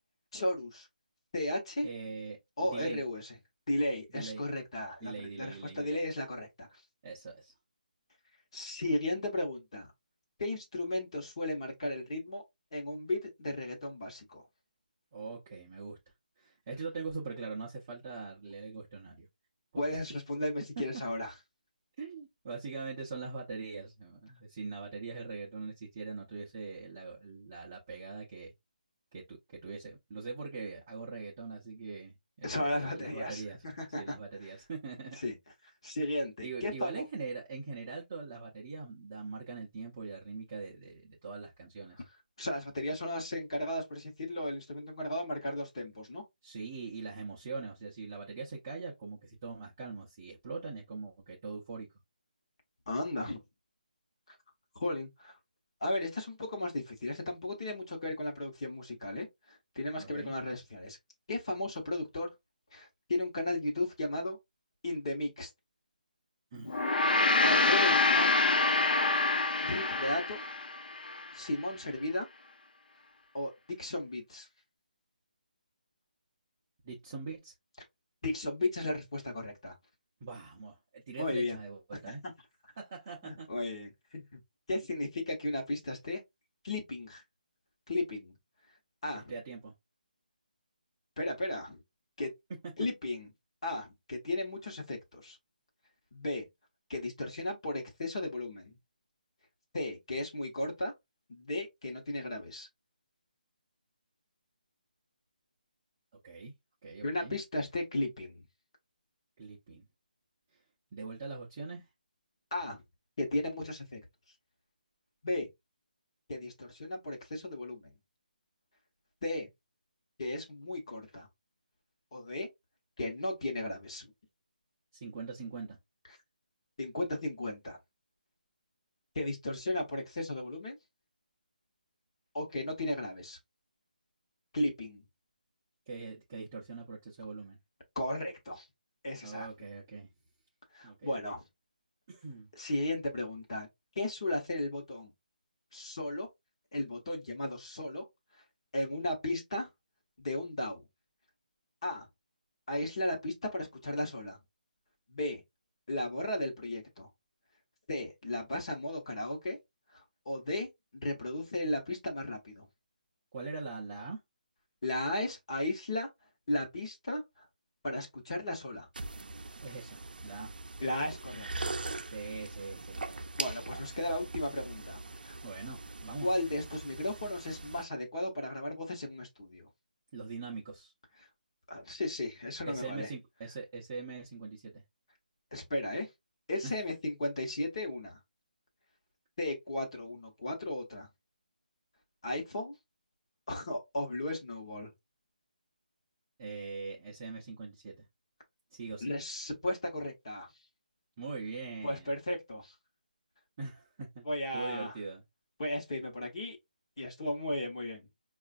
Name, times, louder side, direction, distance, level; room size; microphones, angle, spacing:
voice 1, 0.3-0.9 1.3-1.9 2.6-3.2 3.7-6.7 8.5-9.9 10.4-12.4 12.7-14.4 19.8-21.3 32.4-34.1 35.2-35.4 35.8-37.0 42.4-46.2 52.9-53.4 54.7-55.3 55.8-61.0 61.3-62.3 62.7-64.4 64.8-65.5 67.4-68.5 69.6-70.4 71.3-72.3 73.3-74.5 78.2-79.7 81.2-81.6 82.1-82.3 83.2-84.4 84.7-86.2 86.6-87.2 87.9-88.3 89.0-89.3 91.2-91.8 92.2-92.3 92.8-93.3 93.6-95.4 96.1-96.4 96.9-98.8 99.7-100.9 101.3-102.7 107.0-108.4 112.5-112.8 113.2-114.0 115.2-115.5 116.3-117.9 119.2-119.5 120.2-121.3 122.1-122.5 123.0-124.1 126.8-127.8 129.1-130.8 132.3-133.4 134.5-135.0 138.0-138.7 139.0-139.5 140.7-141.4 142.5-143.7 144.0-145.1 145.7-146.3 146.7-148.0 148.7-149.7 150.2-150.8 151.8-152.1 152.7-154.4 155.1-155.4 155.9-157.1 157.9-159.6 159.9-160.7 160.9-162.7 164.8-166.1 166.5-167.2 167.8-168.9 170.8-171.7 173.4-175.0 175.2-175.4 176.2-179.6 181.7-183.1 185.5-186.1 186.5-188.2 189.4-191.1 192.2-192.7 193.5-194.9 199.0-200.5 201.8-202.7 204.3-204.9 205.6-206.6 207.0-208.0, left 1 dB, 35° left, 1.0 m, -35 dB
voice 2, 1.8-3.0 4.1-4.4 5.0-6.0 7.0-7.5 15.1-16.0 16.4-19.3 19.7-20.0 22.0-28.5 29.1-29.4 29.6-33.6 34.0-35.2 36.4-42.0 46.4-51.9 60.0-60.3 66.5-66.8 76.8-77.5 80.2-82.2 82.8-83.5 89.1-89.7 106.2-106.5 106.8-107.4 109.4-109.8 110.9-111.9 124.9-125.8 135.9-137.6 139.2-140.1 140.8-141.3 142.1-142.5 163.3-164.2 169.6-170.5 172.1-173.1 175.4-176.3 180.1-180.9 182.6-184.8 186.6-186.8 196.4-198.0 198.7-199.2 201.2-202.1 203.6-204.2 204.5-205.2, right 4 dB, 20° right, 0.5 m, -42 dB
Gong, 66.7-71.3, left 3 dB, 70° left, 0.6 m, -26 dB
sound 1, 168.9-177.8, right 3 dB, 75° right, 0.5 m, -41 dB
4.8 x 2.4 x 2.4 m
hypercardioid pair, 175°, 5 cm